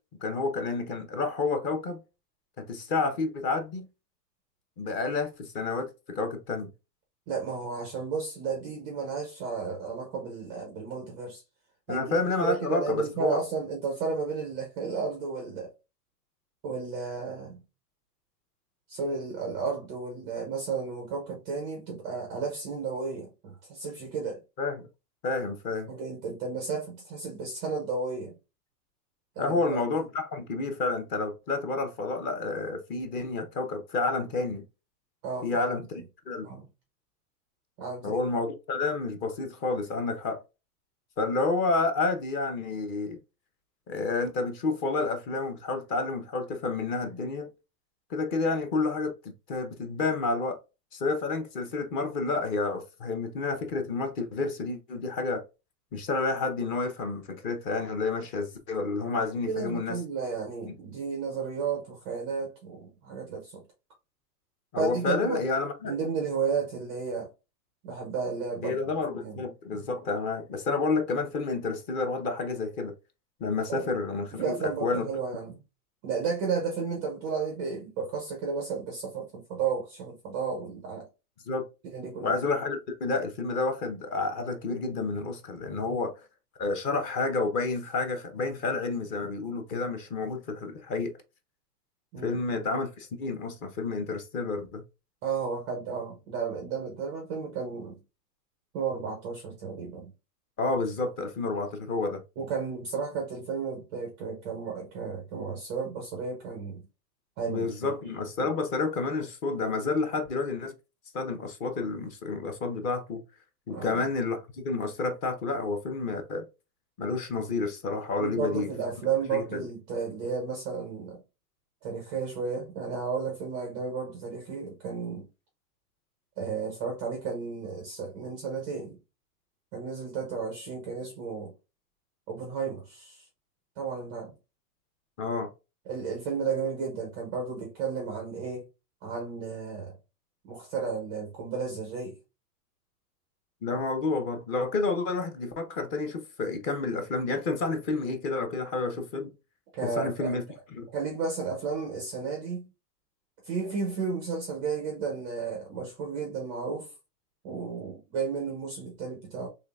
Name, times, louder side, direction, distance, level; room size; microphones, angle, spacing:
voice 1, 0.2-2.0 2.6-3.9 4.8-6.7 11.9-13.4 24.6-24.9 25.2-25.9 29.4-34.6 35.4-35.9 36.3-36.5 38.0-40.4 41.2-43.2 43.9-47.5 48.1-50.6 50.9-55.4 55.9-60.0 60.6-60.7 64.7-65.9 68.6-72.9 73.4-75.1 81.5-81.7 82.2-86.1 86.6-91.1 92.2-94.8 100.6-102.2 107.5-110.7 111.1-113.2 113.7-114.4 114.6-116.4 117.0-118.7 119.3-119.6 135.2-135.5 143.6-149.3 149.8-150.4 150.7-150.9, left 3 dB, 25° left, 0.6 m, -30 dB
voice 2, 7.3-11.4 11.9-15.7 16.6-17.6 18.9-24.4 25.9-28.4 29.4-29.8 35.2-35.7 36.4-36.6 37.8-38.3 59.3-63.6 64.8-65.4 65.8-67.3 67.8-68.8 69.1-69.4 69.7-69.9 73.7-73.9 74.4-75.6 76.0-81.1 81.9-82.3 92.1-92.6 95.2-98.0 98.7-100.1 102.4-106.8 107.4-107.9 108.4-108.5 113.7-114.0 118.2-121.2 121.8-125.3 126.4-129.0 129.7-131.5 132.3-133.2 133.8-134.3 135.9-138.7 139.0-139.9 140.4-142.2 149.7-150.3 150.9-152.7 153.4-156.9 157.4-159.5, right 5 dB, 15° right, 0.3 m, -33 dB
3.8 x 3.2 x 2.3 m
hypercardioid pair, 140°, 46 cm